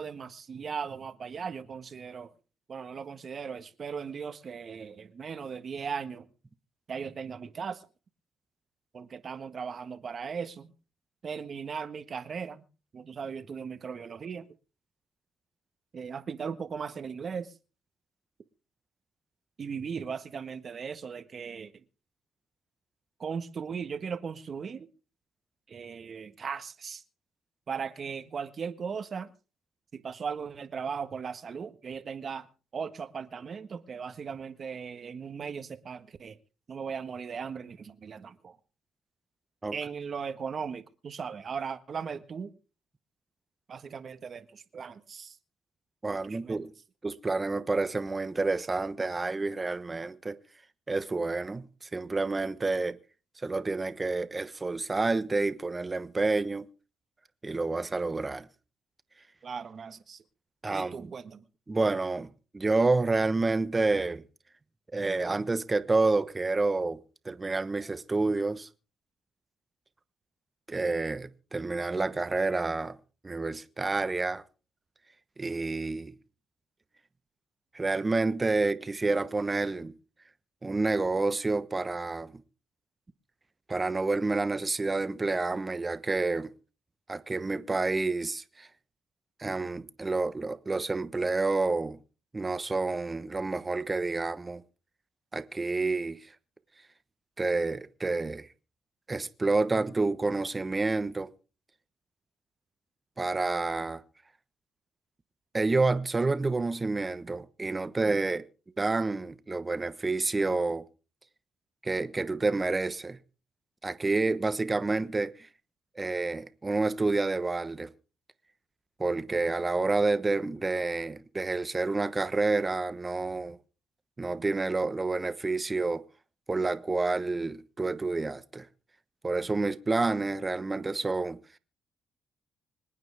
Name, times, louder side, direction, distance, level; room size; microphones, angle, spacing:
voice 1, 0.0-2.3 2.7-6.3 6.9-7.8 8.9-10.7 11.2-12.6 12.9-14.4 15.9-17.5 19.6-21.8 23.2-24.9 25.7-27.0 27.7-29.3 29.9-32.5 32.7-36.4 36.7-38.6 39.7-42.5 43.7-45.4 46.1-46.6 59.4-60.2 60.7-61.4, right 6 dB, 45° right, 1.5 m, -38 dB
voice 2, 46.0-46.7 47.0-50.4 50.9-53.0 53.4-56.7 57.4-58.5 60.6-61.1 61.7-64.2 64.9-67.0 67.2-68.7 70.7-73.0 73.2-74.4 75.4-76.1 77.7-79.9 80.6-82.4 83.7-86.5 87.1-88.7 89.4-92.0 92.3-94.6 95.3-96.2 97.4-98.5 99.1-101.3 103.2-104.0 105.5-108.5 108.8-110.8 111.8-113.2 113.8-115.5 116.0-117.9 119.0-123.6 124.2-126.0 126.5-128.7 129.2-131.4, right 3 dB, 25° right, 1.1 m, -29 dB
26.0 x 9.2 x 3.5 m
cardioid pair, 90°, 0 cm